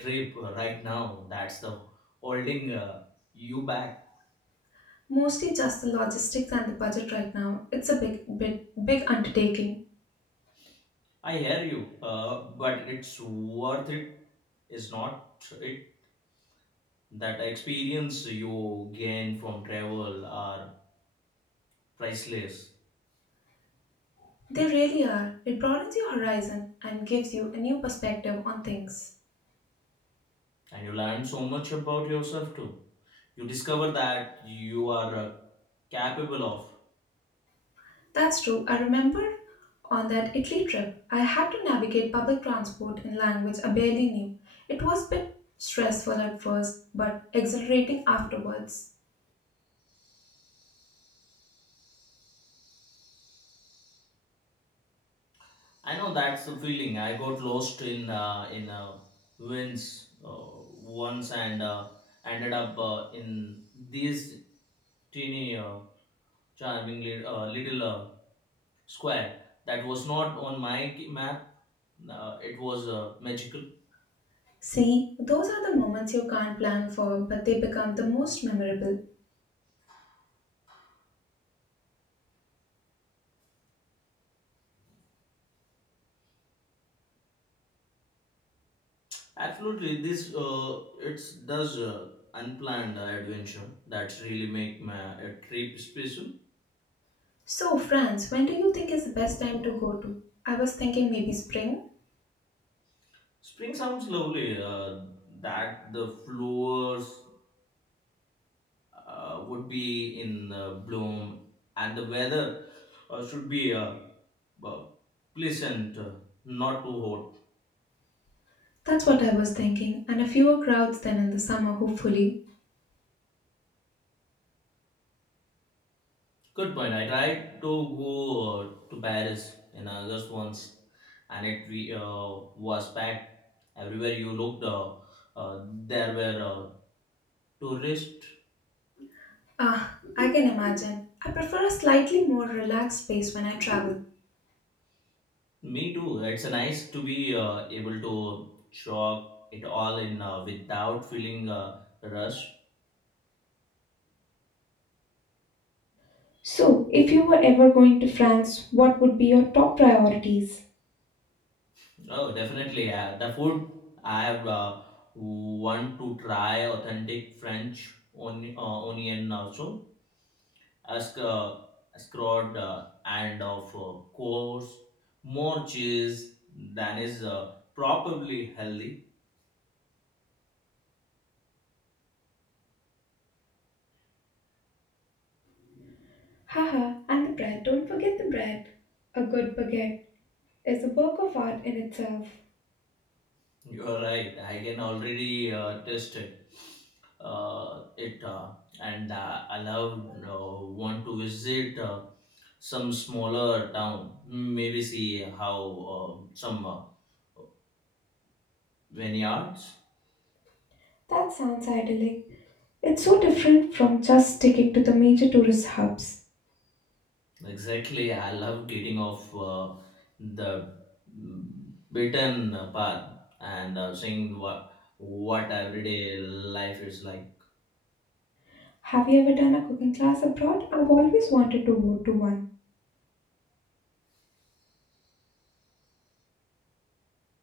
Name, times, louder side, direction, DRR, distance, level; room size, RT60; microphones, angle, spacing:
voice 1, 0.0-1.8 2.2-3.0 3.3-4.0 10.6-10.7 11.2-14.2 14.7-15.8 17.1-20.8 22.0-22.7 30.7-32.8 33.1-35.5 35.9-36.8 52.7-52.9 53.3-53.4 55.8-59.0 59.4-64.4 65.1-65.8 66.6-68.2 68.9-71.4 72.0-73.7 79.9-80.0 80.7-80.8 89.4-96.3 99.1-99.4 103.6-107.3 109.1-111.5 111.8-114.1 114.6-114.9 115.4-116.2 116.4-117.4 126.6-130.7 131.0-133.4 133.8-136.7 137.6-138.3 145.6-152.5 161.8-169.8 170.8-174.9 175.2-179.0 193.6-196.8 197.2-202.1 202.6-206.8 208.9-209.7 217.4-220.8 221.1-227.2 230.2-230.3, left 2 dB, 25° left, -4 dB, 1.9 m, -33 dB
voice 2, 5.1-7.6 7.8-9.8 24.5-28.9 38.1-39.4 39.9-44.3 44.8-45.2 45.6-48.8 74.6-78.9 97.5-100.1 100.4-101.8 118.9-122.3 139.0-139.1 139.6-144.0 156.4-160.6 186.5-188.6 189.1-189.9 190.6-192.2 211.1-212.1 212.8-216.1 228.8-232.4, left 3 dB, 75° left, -1 dB, 1.6 m, -24 dB
4.6 x 3.6 x 2.8 m, 0.40 s
wide cardioid pair, 150°, 19 cm